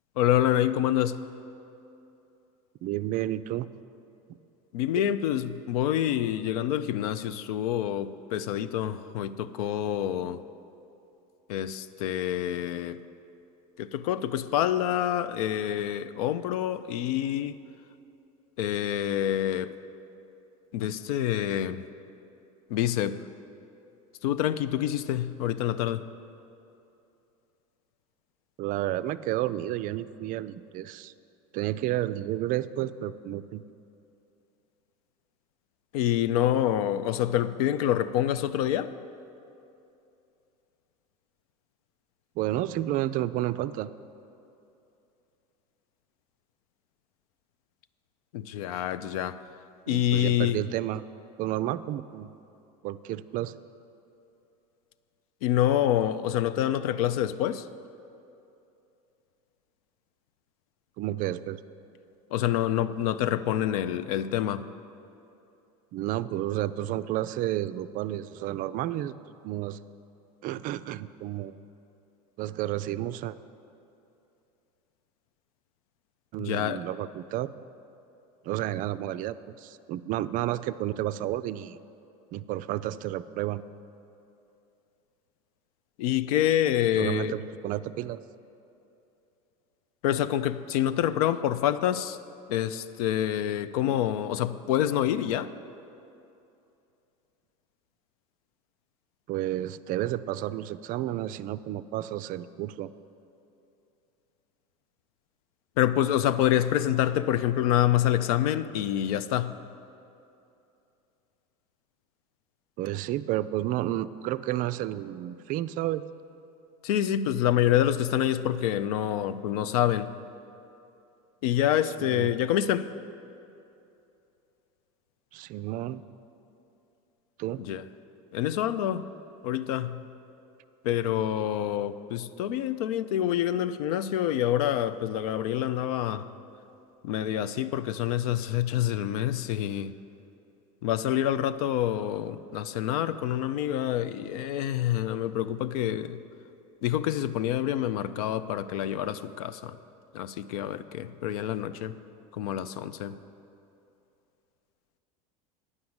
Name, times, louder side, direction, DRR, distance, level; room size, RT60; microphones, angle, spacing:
voice 1, 0.2-1.2 4.7-10.4 11.5-13.0 13.8-17.6 18.6-19.7 20.7-21.8 22.7-23.2 24.2-26.0 35.9-38.9 48.3-49.4 49.9-50.6 55.4-57.7 62.3-64.7 76.5-76.8 86.0-87.3 90.0-92.2 92.5-95.5 105.8-109.5 116.8-120.1 121.4-122.9 127.6-127.8 128.3-129.1 129.4-130.0 130.8-136.3 137.0-139.9 140.8-146.2 146.8-149.8 150.1-152.0 152.3-153.2, left 11 dB, 80° left, 14 dB, 0.5 m, -27 dB
voice 2, 2.8-3.7 5.0-5.1 28.6-31.1 31.5-33.6 42.4-43.9 49.9-51.0 51.4-52.3 52.8-53.5 61.0-61.6 65.9-69.1 69.4-69.8 70.4-71.5 72.4-73.4 76.3-77.5 78.4-81.8 82.3-83.6 86.9-88.2 99.3-102.9 112.8-116.1 122.0-122.3 125.3-126.0 127.4-127.6, right 14 dB, 45° right, 15 dB, 0.4 m, -31 dB
9.7 x 5.8 x 7.9 m, 2.8 s
supercardioid pair, 100°, 19 cm